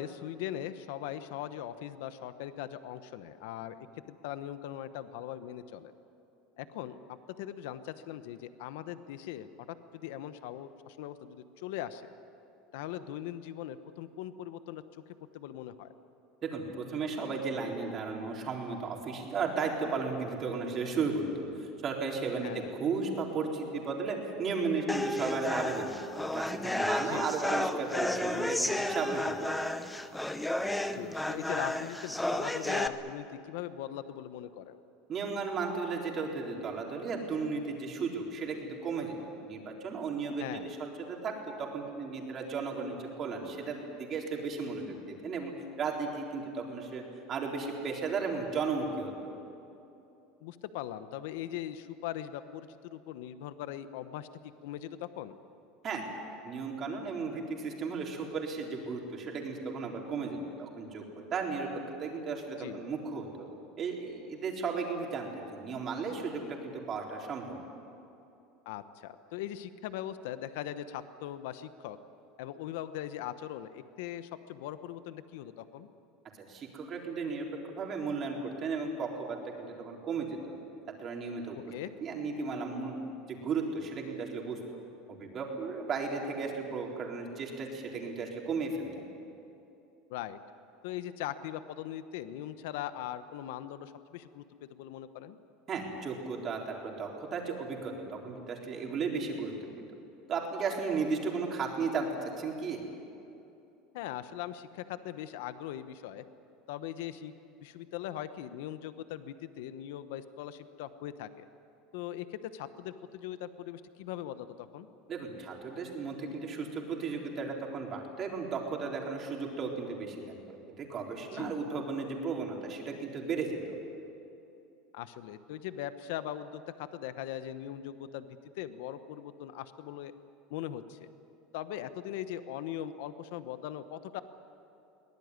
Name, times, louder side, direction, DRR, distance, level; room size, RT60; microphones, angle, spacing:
voice 1, 0.0-5.9 6.6-12.1 12.7-14.8 15.1-15.9 22.4-22.7 27.0-27.3 30.9-34.8 40.4-40.7 50.4-54.3 54.6-55.4 62.6-62.8 68.6-72.0 72.4-75.9 81.7-81.9 90.1-90.4 90.8-94.4 94.7-95.4 103.9-106.2 106.7-107.3 107.6-111.5 111.9-114.5 114.7-114.9 121.3-121.5 124.9-128.3 128.6-130.1 130.5-131.1 131.5-134.2, left 11 dB, 75° left, 12 dB, 1.0 m, -40 dB
voice 2, 16.4-26.0 26.3-29.6 35.1-39.2 39.4-40.8 41.1-45.5 45.8-47.0 47.3-49.3 55.8-56.0 56.4-61.1 61.3-61.7 62.0-63.3 63.8-67.6 76.4-80.4 81.0-81.6 82.0-83.0 83.3-84.8 85.1-89.1 95.7-99.5 100.3-102.1 102.4-102.8 115.1-120.2 120.8-123.6, right 4 dB, 30° right, 0 dB, 4.0 m, -35 dB
sound 1, 24.9-32.9, left 1 dB, 5° left, 0.9 m, -32 dB
23.0 x 19.0 x 9.6 m, 2.8 s
supercardioid pair, 150°, 0 cm